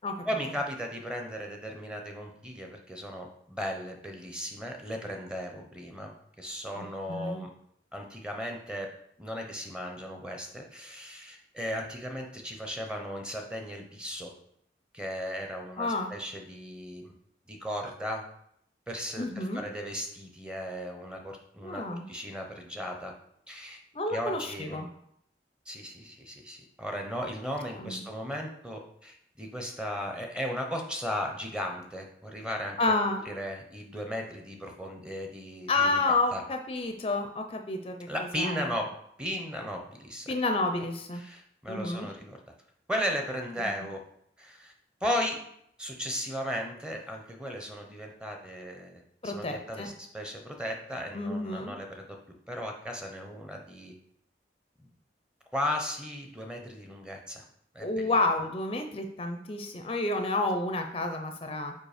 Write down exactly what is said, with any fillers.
Ho Poi mi capito. capita di prendere determinate conchiglie perché sono belle, bellissime, le prendevo prima, che sono mhmm, Okay. anticamente non è che si mangiano queste, ehm, anticamente ci facevano in Sardegna il bisso, che era una Ah. specie di di corda per s per Mh-mh. fare dei vestiti e una cor una Ah. cordicina pregiata, Non che lo oggi conoscevo. sì, sì, sì, sì, sì. Ora il no il nome in Okay. questo momento di questa è è una cozza gigante, può arrivare anche a Ah. coprire i due metri di profon ehm, di di Ah, ho lunghezza. capito, ho capito che La cosa pinna è. no pinna nobilis, Pinna ecco, nobilis. me lo sono Mh-mh. ricordato. Quelle le Okay. prendevo, poi successivamente anche quelle sono diventate sono diventate Protette. s specie protetta e non non le Mh-mh. prendo più, però a casa ne ho una di quasi due metri di lunghezza, è Wow, bellissima. due metri è tantissimo. Ah, io ne ho una a casa, ma sarà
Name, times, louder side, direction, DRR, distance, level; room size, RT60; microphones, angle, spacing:
voice 1, 0.2-6.1 6.4-7.5 7.9-8.9 9.2-14.3 14.9-17.1 17.5-18.2 18.9-23.1 23.5-23.8 24.1-24.9 25.7-32.8 33.2-36.4 38.1-40.3 41.2-42.4 42.9-44.0 44.4-44.7 45.0-45.4 45.8-52.2 52.5-53.9 55.5-57.4 57.7-58.1, equal, 5° right, 2 dB, 0.7 m, -36 dB
voice 2, 6.8-7.4 15.8-16.1 19.2-19.6 21.6-22.1 23.9-24.9 27.8-28.0 32.8-33.2 35.7-38.0 38.3-38.8 40.3-41.2 41.7-42.1 49.2-49.9 51.1-51.7 57.8-61.7, left 2 dB, 30° left, 5 dB, 0.5 m, -30 dB
5.2 x 4.8 x 4.9 m, 0.72 s
head